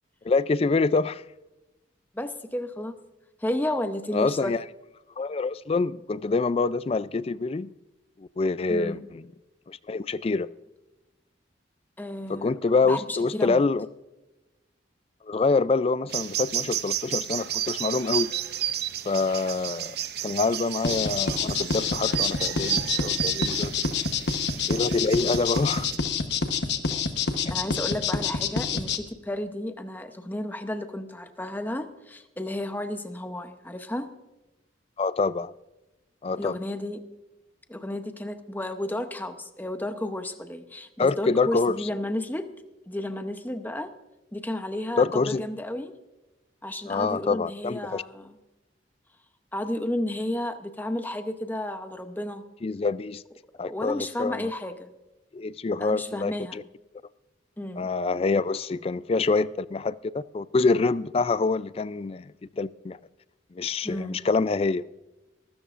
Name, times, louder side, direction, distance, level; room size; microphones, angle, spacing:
voice 1, 0.2-1.2 4.1-4.6 5.2-7.7 8.2-9.2 9.7-10.5 12.3-13.9 15.3-18.3 19.0-20.0 20.2-24.0 24.7-25.9 26.9-27.0 27.4-27.5 35.0-35.5 36.2-36.6 41.0-41.8 45.0-45.4 46.9-48.0 52.6-53.2 53.6-54.5 55.3-56.6 57.8-63.0 63.5-64.8, left 4 dB, 30° left, 0.3 m, -26 dB
voice 2, 2.1-3.0 3.4-4.5 8.7-9.0 12.0-12.5 12.8-13.6 27.3-34.1 36.4-37.0 37.7-42.5 42.9-43.9 44.3-46.0 46.6-48.4 49.5-52.4 53.6-54.9 55.8-56.6 57.6-57.9 63.8-64.2, left 1 dB, 10° left, 0.7 m, -32 dB
sound 1, 16.1-26.0, right 11 dB, 55° right, 0.6 m, -32 dB
sound 2, 20.8-29.0, left 5 dB, 65° left, 1.0 m, -27 dB
24.0 x 13.5 x 2.5 m
head